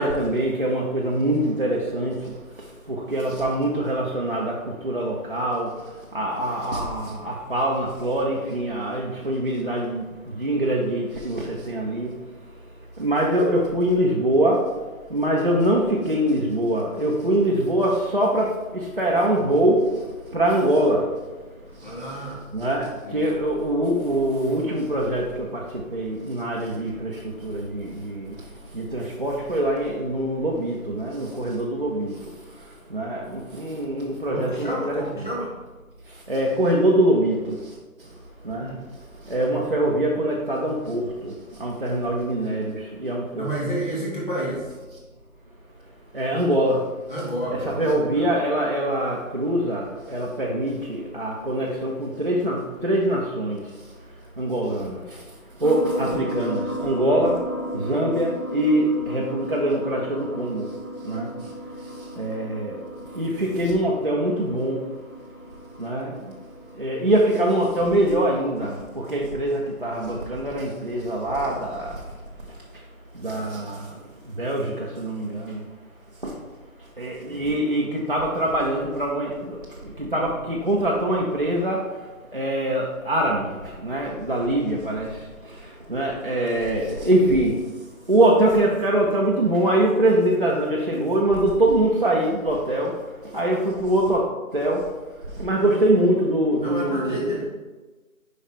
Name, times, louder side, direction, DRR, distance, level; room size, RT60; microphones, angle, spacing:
voice 1, 0.0-12.2 13.0-14.7 15.1-21.1 21.8-35.3 36.1-38.1 38.4-38.8 39.2-43.7 46.1-53.9 54.4-57.4 57.7-60.8 61.0-64.9 65.8-66.3 66.7-72.2 73.1-75.6 76.2-76.4 77.0-82.1 82.3-87.6 88.1-94.9 95.3-97.3, right 1 dB, 40° right, -3 dB, 0.6 m, -24 dB
voice 2, 21.8-22.4 23.0-23.3 34.3-35.5 38.5-38.8 43.4-44.7 47.1-48.3 77.3-77.6 96.6-97.4, right 1 dB, 35° left, -6 dB, 1.1 m, -30 dB
sound 1, 55.6-68.0, equal, 55° right, 1.7 m, -35 dB
5.1 x 5.0 x 4.3 m, 1.3 s
figure-of-eight pair, 165°, 43 cm